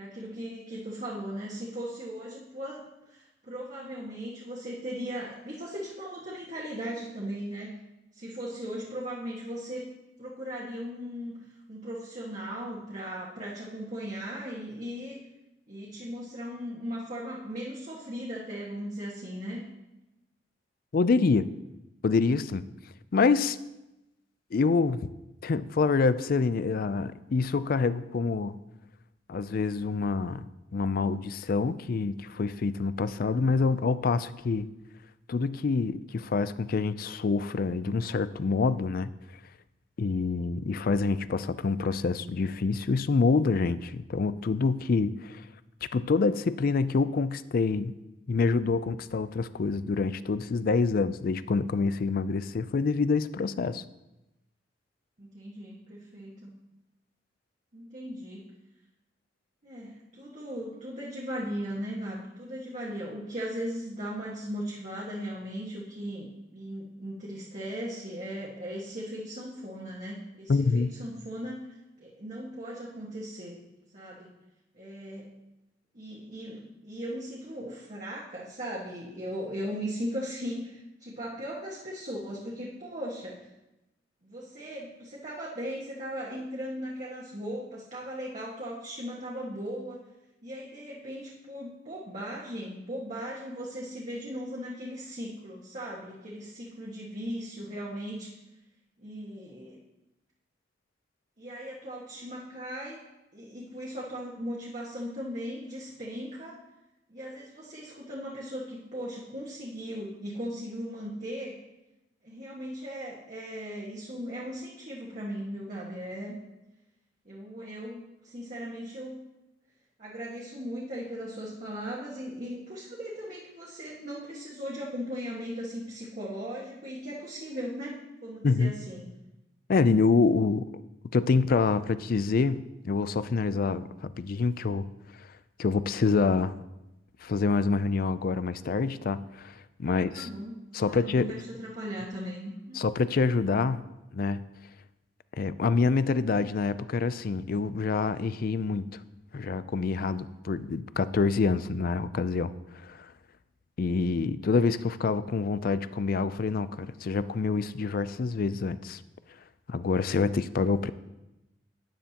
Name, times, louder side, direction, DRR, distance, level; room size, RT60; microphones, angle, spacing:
voice 1, 0.0-7.8 8.1-9.9 10.2-11.4 11.7-15.2 15.7-19.6 55.2-56.5 57.7-58.5 59.6-71.7 72.0-73.6 73.9-74.3 74.7-75.4 75.9-83.5 84.2-90.0 90.4-98.3 99.0-99.8 101.4-103.0 103.3-106.6 107.1-111.5 112.2-116.4 117.2-119.2 120.0-129.0 139.8-142.8, equal, 40° right, -5 dB, 1.5 m, -38 dB
voice 2, 20.9-21.5 22.0-22.6 23.1-23.6 24.5-25.0 25.4-28.6 29.3-30.5 30.7-34.7 35.3-39.1 40.0-45.4 45.9-47.9 48.3-53.8 70.5-70.9 128.4-128.8 129.7-130.7 131.1-134.9 135.6-136.5 137.2-140.3 140.7-141.3 142.7-143.8 144.1-144.4 145.4-149.0 149.3-153.1 153.8-159.0 159.7-160.9, left 4 dB, 50° left, 15 dB, 0.4 m, -26 dB
12.0 x 9.8 x 2.9 m, 0.95 s
head